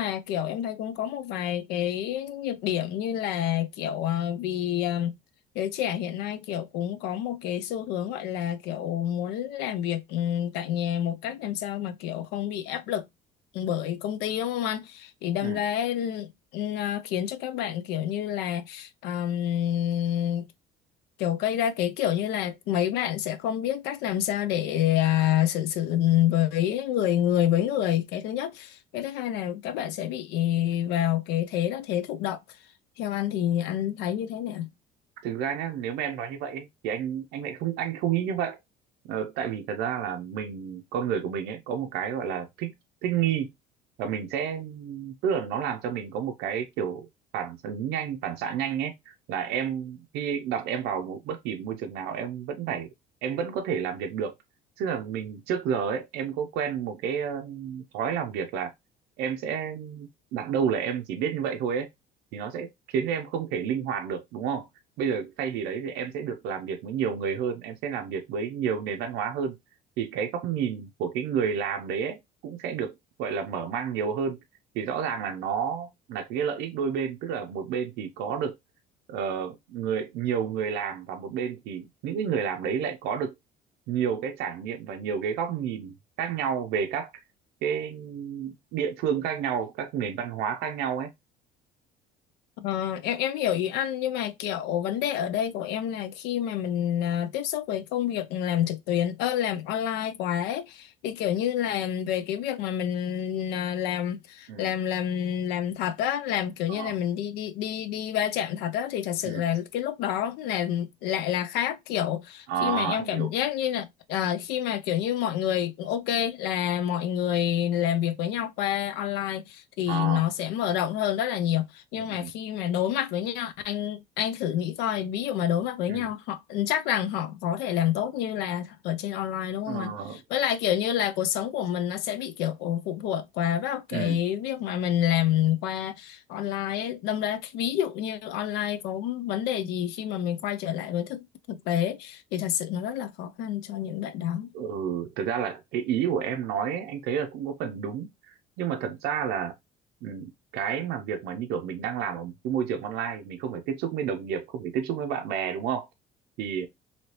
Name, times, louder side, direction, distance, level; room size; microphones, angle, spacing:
voice 1, 0.0-5.1 5.5-13.0 13.5-20.5 21.2-32.4 33.0-34.7 92.6-144.5, left 11 dB, 80° left, 0.5 m, -28 dB
voice 2, 35.2-38.6 39.1-42.7 43.0-43.5 44.0-47.1 47.3-52.9 53.2-54.4 54.8-58.7 59.2-61.9 62.3-64.7 65.0-69.6 70.0-74.4 74.7-78.6 79.1-83.3 83.9-87.1 87.6-91.1 104.5-104.7 106.7-106.9 109.3-109.4 112.5-113.3 119.9-120.2 122.1-122.3 125.9-126.1 129.7-130.2 133.9-134.2 144.5-149.5 150.0-155.9 156.4-156.7, right 7 dB, 80° right, 0.5 m, -30 dB
2.8 x 2.8 x 3.0 m
cardioid pair, 170°, 17 cm